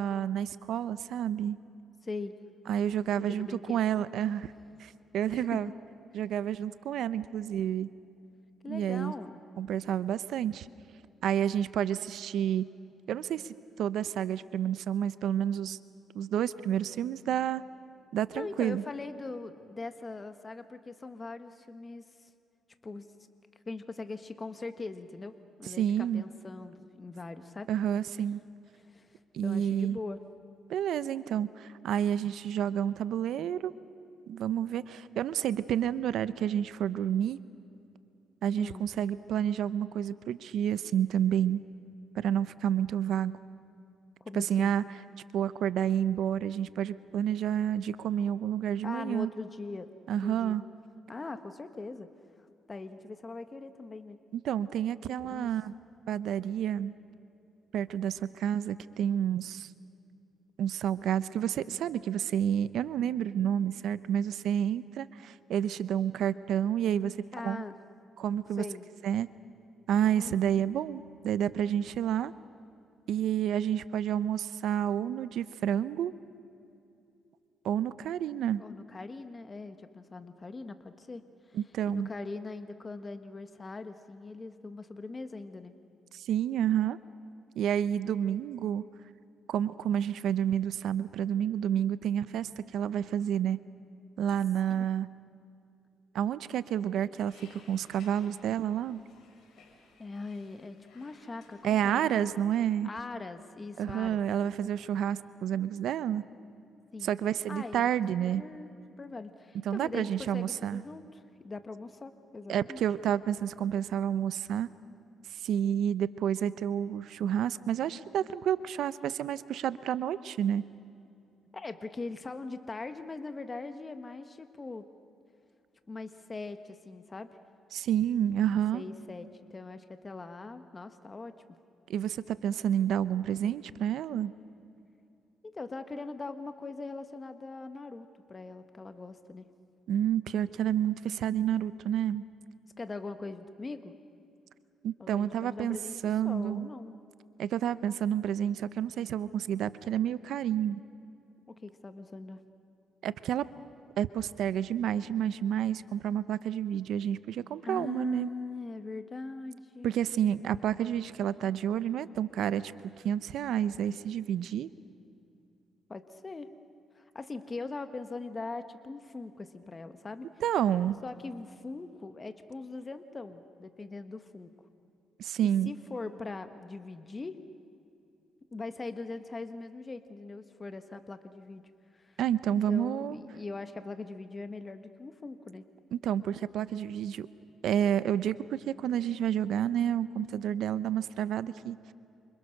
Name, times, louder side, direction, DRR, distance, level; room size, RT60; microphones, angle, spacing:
voice 1, 0.0-1.6 2.7-4.5 4.8-5.7 6.1-7.9 8.6-9.1 9.6-10.7 11.2-12.7 13.1-15.8 16.1-17.6 18.1-18.8 25.6-26.2 27.7-28.4 29.3-30.0 30.7-33.7 34.3-37.4 38.4-41.6 42.1-43.3 44.3-44.8 45.3-49.3 50.1-50.6 54.3-55.7 56.1-56.9 57.7-59.7 60.6-67.2 67.4-67.6 68.2-68.6 69.0-69.3 69.9-72.3 73.1-76.1 77.6-78.6 81.5-82.1 86.1-87.0 87.6-88.8 89.5-93.6 94.2-95.1 96.1-99.0 101.6-102.9 103.8-106.2 107.0-108.4 109.7-110.8 112.5-114.7 115.4-120.6 127.7-128.8 131.9-134.3 139.9-142.2 144.8-145.8 146.0-146.7 147.4-150.8 153.0-153.4 154.0-158.3 159.8-162.7 163.0-164.7 170.4-171.0 175.2-175.7 182.2-183.2 185.9-187.3 187.6-191.8, right 10 dB, 75° right, 15 dB, 0.8 m, -29 dB
voice 2, 2.0-2.3 3.2-3.8 5.3-5.6 6.1-6.2 8.6-9.4 18.3-22.3 22.8-23.1 23.7-27.7 28.8-30.2 38.6-38.9 44.2-44.7 48.8-49.9 50.2-50.6 51.1-52.1 52.7-54.2 55.2-55.5 67.3-67.7 68.6-68.8 70.0-70.3 78.6-81.6 81.9-85.7 94.7-94.9 100.0-102.3 102.8-104.2 106.9-107.1 107.5-107.9 108.3-108.7 109.0-112.8 121.5-124.8 125.9-127.4 128.7-131.3 135.4-139.4 142.8-143.9 145.0-145.9 146.2-147.0 151.5-152.4 157.6-159.9 165.9-166.5 166.9-170.3 171.0-174.5 175.4-177.4 178.5-181.6 181.9-182.2 182.7-185.6, left 3 dB, 30° left, 9 dB, 1.5 m, -41 dB
sound 1, 97.3-102.3, left 4 dB, 75° left, 6.2 m, -60 dB
29.5 x 27.0 x 6.6 m, 2.6 s
cardioid pair, 85°, 0 cm